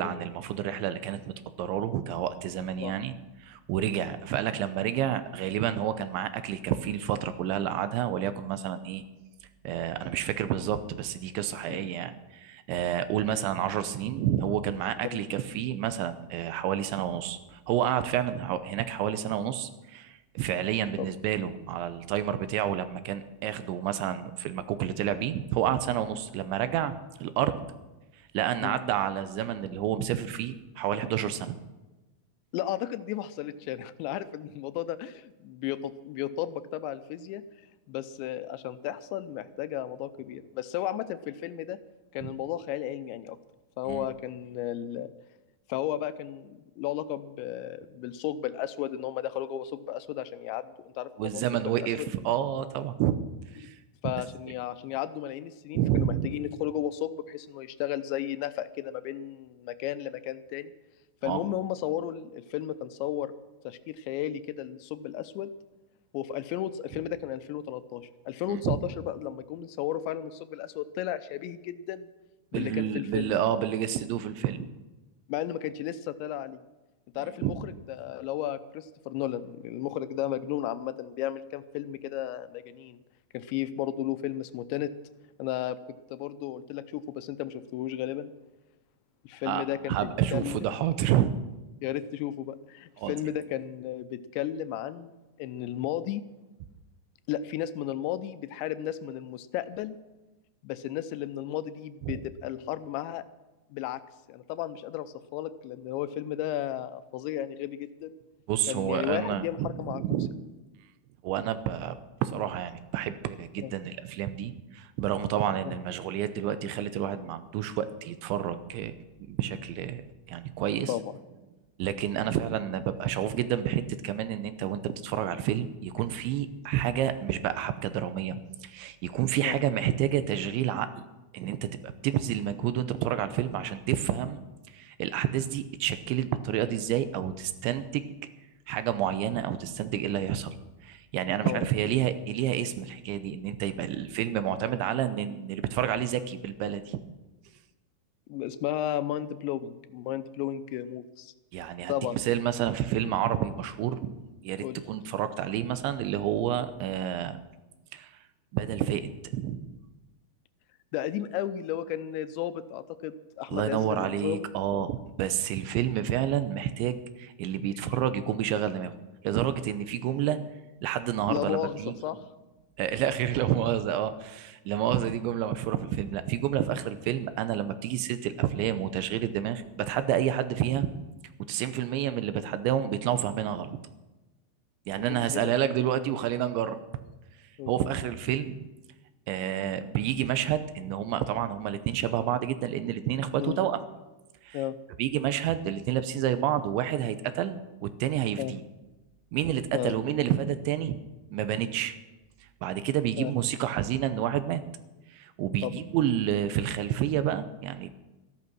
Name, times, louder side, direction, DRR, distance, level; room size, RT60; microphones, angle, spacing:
voice 1, 0.0-3.1 3.4-9.1 9.6-27.6 28.3-31.6 42.2-42.3 43.9-44.1 51.2-53.2 53.6-53.7 54.0-54.2 55.7-56.3 61.3-61.4 68.5-68.8 72.5-74.7 77.2-77.6 89.5-89.6 89.9-91.3 93.0-93.1 102.1-102.2 108.5-110.3 111.2-118.9 119.3-120.0 120.3-120.9 121.8-131.1 131.3-134.4 134.7-138.1 138.7-140.6 140.8-147.0 151.5-157.4 157.9-158.1 158.5-159.8 163.5-168.9 169.2-170.4 170.8-172.0 172.8-180.9 181.5-183.8 184.9-186.8 187.7-188.7 189.3-193.9 194.4-194.6 195.0-198.6 199.3-201.0 201.3-202.0 202.6-204.6 205.1-207.9, right 11 dB, 90° right, 12 dB, 3.1 m, -29 dB
voice 2, 32.5-37.4 37.9-41.8 42.1-43.4 43.8-45.1 45.7-51.4 51.8-52.1 53.6-53.7 54.0-60.7 61.2-63.3 63.6-65.5 66.1-72.1 72.5-73.3 75.3-76.6 77.2-83.0 83.3-84.9 85.4-85.8 86.1-88.3 89.2-90.7 91.8-95.1 95.4-96.2 97.3-100.0 100.6-103.2 103.7-104.0 104.3-108.2 108.7-110.0 113.6-113.7 115.7-115.8 120.9-121.0 129.4-129.6 141.4-141.6 148.3-151.3 151.9-152.2 154.6-154.8 160.9-164.5 164.7-164.9 171.3-172.2 185.0-185.5 187.6-187.7 193.4-193.6 194.5-194.8 198.4-198.6 199.7-199.9 203.2-203.3 205.6-205.8, left 12 dB, 85° left, 13 dB, 2.9 m, -34 dB
14.0 x 12.5 x 6.1 m, 1.1 s
omnidirectional pair, 5.1 m